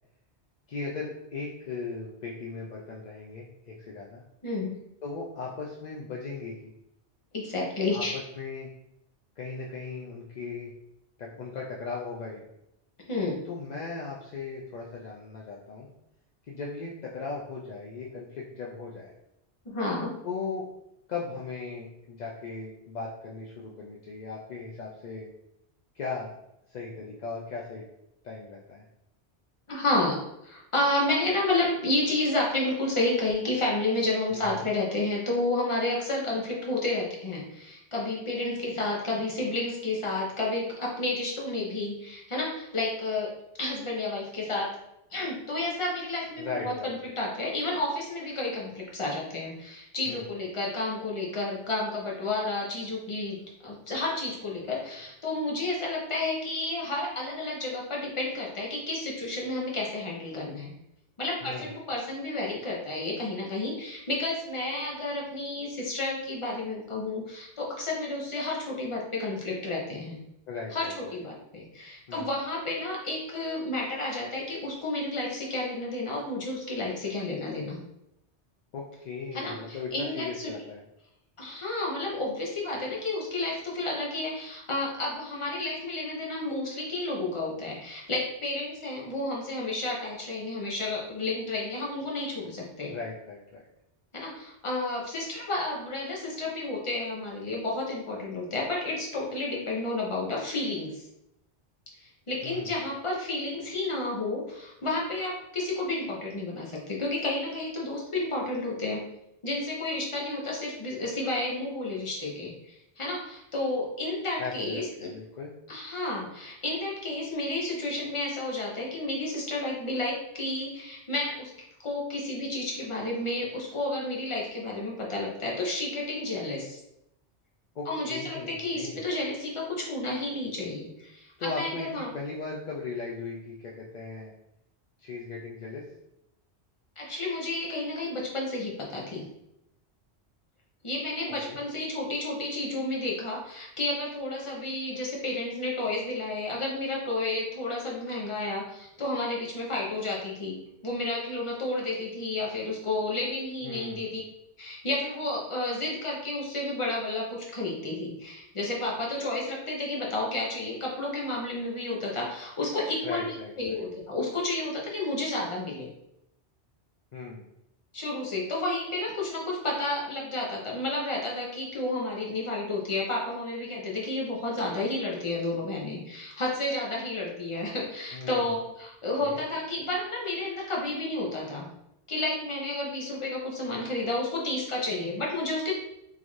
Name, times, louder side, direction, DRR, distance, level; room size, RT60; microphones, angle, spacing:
voice 1, 0.7-4.2 5.0-6.7 7.9-8.7 9.4-10.7 11.2-12.5 13.4-15.9 16.5-19.1 20.2-20.7 21.1-25.3 25.9-26.3 26.7-27.8 28.2-28.8 34.3-34.7 46.4-47.1 50.1-50.3 61.4-61.7 70.5-71.1 72.1-72.3 78.7-80.8 92.9-93.6 102.4-102.7 114.4-115.5 127.7-129.0 131.4-134.3 135.0-135.9 141.3-141.6 153.6-154.2 163.0-163.8 167.1-167.5 178.1-178.5 179.2-179.4, left 4 dB, 55° left, -4 dB, 0.5 m, -38 dB
voice 2, 7.3-8.1 13.1-13.4 19.6-20.1 29.7-43.3 43.6-44.7 45.1-60.7 61.2-70.2 70.7-77.8 79.3-80.5 81.4-92.9 94.1-101.0 102.0-109.0 109.4-115.1 115.7-121.5 121.8-126.8 127.9-132.1 137.0-139.2 140.8-150.5 150.8-154.2 154.6-165.9 167.9-181.7 182.1-185.8, left 2 dB, 30° left, -3 dB, 0.8 m, -31 dB
3.8 x 2.6 x 3.1 m, 0.83 s
omnidirectional pair, 1.2 m